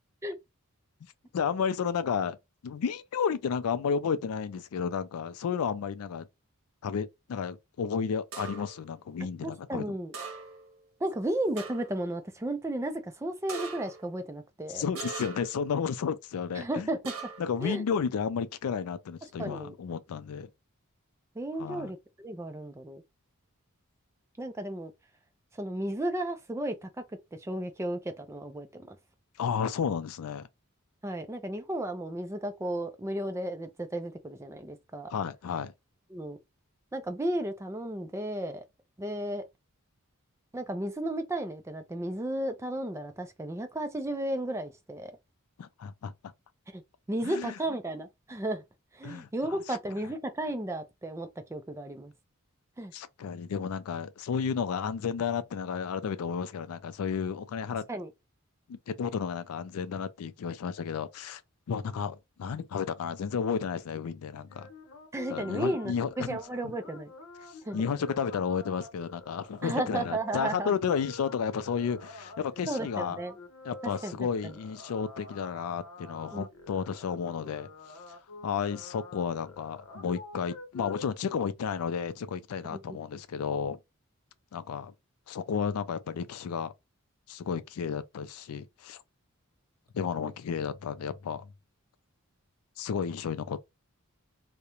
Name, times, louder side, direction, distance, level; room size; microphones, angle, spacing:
voice 1, 1.3-2.4 2.6-6.2 6.8-10.0 14.7-16.9 17.4-20.5 21.6-21.9 29.4-30.5 35.1-35.7 45.6-46.1 47.2-47.5 49.0-49.8 52.9-57.8 58.7-61.4 61.7-64.7 65.3-66.4 67.7-73.2 73.6-77.7 78.4-83.8 84.5-84.9 85.3-86.7 87.3-89.0 89.9-91.5 92.8-93.6, left 6 dB, 80° left, 0.4 m, -32 dB
sound 1, 8.3-8.8 10.1-10.7 11.1-11.2 11.6-12.0 13.5-14.1 14.9-15.6 17.0-17.6, right 5 dB, 60° right, 0.8 m, -40 dB
voice 2, 9.4-10.1 11.0-14.8 16.5-17.1 17.6-17.8 19.4-19.7 21.4-23.0 24.4-24.9 25.6-26.9 27.4-29.0 31.0-35.1 36.1-36.4 36.9-38.6 39.0-39.4 40.5-45.1 46.7-46.8 47.1-48.6 48.9-52.1 52.8-52.9 57.9-58.1 65.1-67.1 67.6-67.8 69.6-70.7 72.7-73.3 73.8-74.2 74.4-74.6 76.3-76.5 82.6-83.0, right 1 dB, 15° right, 0.3 m, -34 dB
sound 2, 64.5-81.0, left 2 dB, 65° left, 0.7 m, -48 dB
2.4 x 2.1 x 2.9 m
head